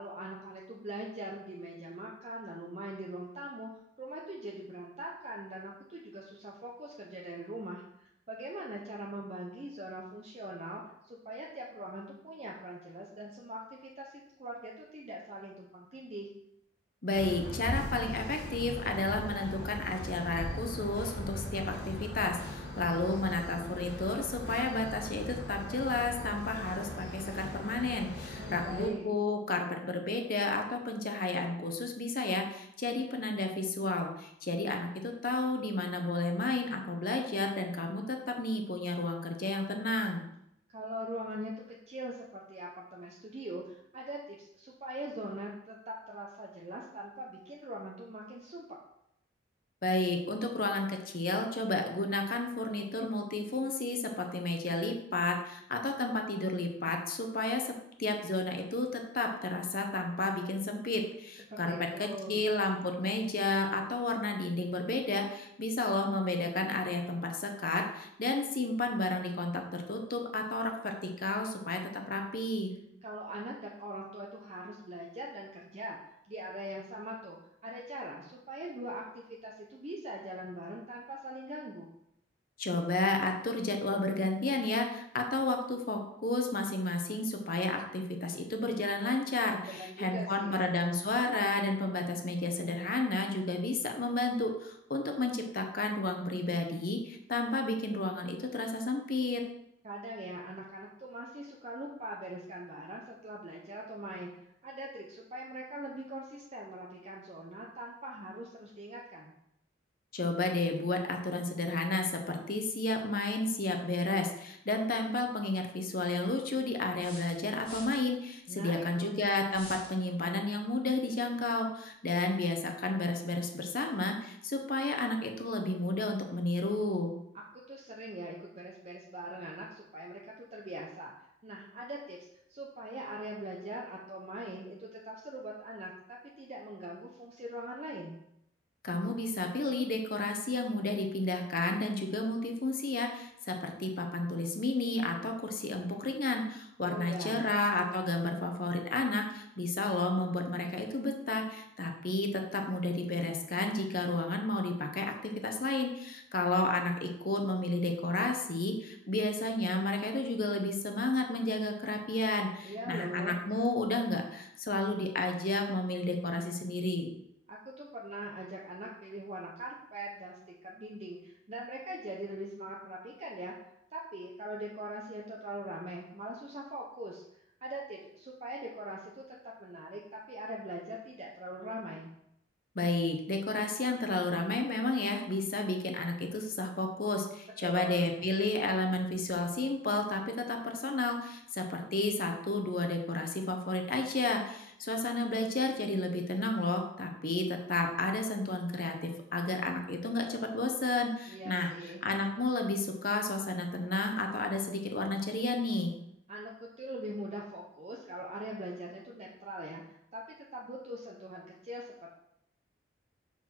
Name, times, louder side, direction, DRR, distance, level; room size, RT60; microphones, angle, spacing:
voice 1, 0.0-3.7 4.0-14.1 14.4-16.3 28.4-29.0 40.7-48.8 61.5-62.4 73.0-76.0 76.3-77.4 77.6-81.9 89.6-90.6 99.8-104.3 104.6-109.3 118.5-119.2 127.5-131.1 131.4-132.2 132.5-135.9 136.4-138.2 146.8-147.5 162.6-163.4 167.5-173.5 173.9-177.2 177.6-182.1 187.6-188.1 201.3-202.0 206.3-206.5 206.8-212.1, right 1 dB, 35° right, -2 dB, 0.7 m, -42 dB
voice 2, 17.0-40.2 49.8-57.6 58.0-72.7 82.6-99.4 110.1-127.1 138.8-167.1 182.7-201.7 202.0-205.9, left 2 dB, 50° left, 4 dB, 0.9 m, -32 dB
sound 1, 17.1-28.9, left 1 dB, 70° left, 1.9 m, -40 dB
sound 2, 117.0-118.0 119.5-119.9, left 2 dB, 25° left, 2.0 m, -46 dB
5.5 x 4.9 x 5.9 m, 0.76 s
head